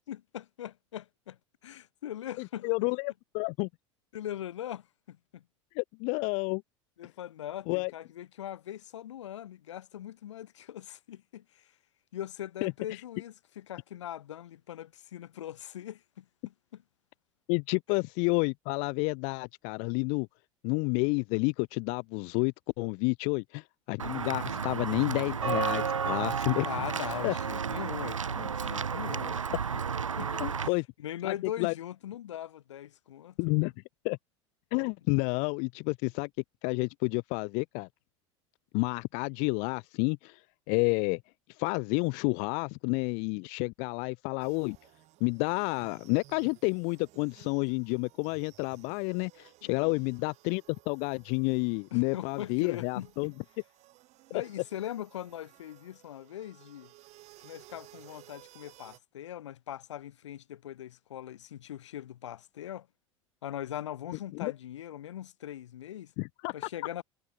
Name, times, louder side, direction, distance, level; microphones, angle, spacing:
voice 1, 0.1-1.4 1.6-2.7 4.1-5.4 7.0-11.7 12.1-16.8 26.6-29.4 29.7-29.8 30.2-30.3 30.6-33.3 49.6-50.0 51.9-53.3 54.3-56.9 57.4-62.9 63.4-66.1 66.5-67.0, left 11 dB, 70° left, 0.8 m, -41 dB
voice 2, 2.4-3.7 5.8-6.6 7.7-7.9 12.6-12.7 17.5-20.3 20.6-26.7 27.2-27.3 30.4-30.9 31.2-31.7 33.4-33.7 34.0-34.2 34.7-36.3 36.6-37.9 38.7-40.4 40.7-41.2 41.6-44.8 45.2-53.3 64.3-64.5 66.2-66.5, left 36 dB, 45° left, 0.4 m, -30 dB
Walk footsteps / Bell, 24.0-30.7, right 6 dB, 85° right, 0.5 m, -32 dB
sound 1, 44.4-59.0, right 17 dB, 45° right, 3.8 m, -58 dB
figure-of-eight pair, 75°, 16 cm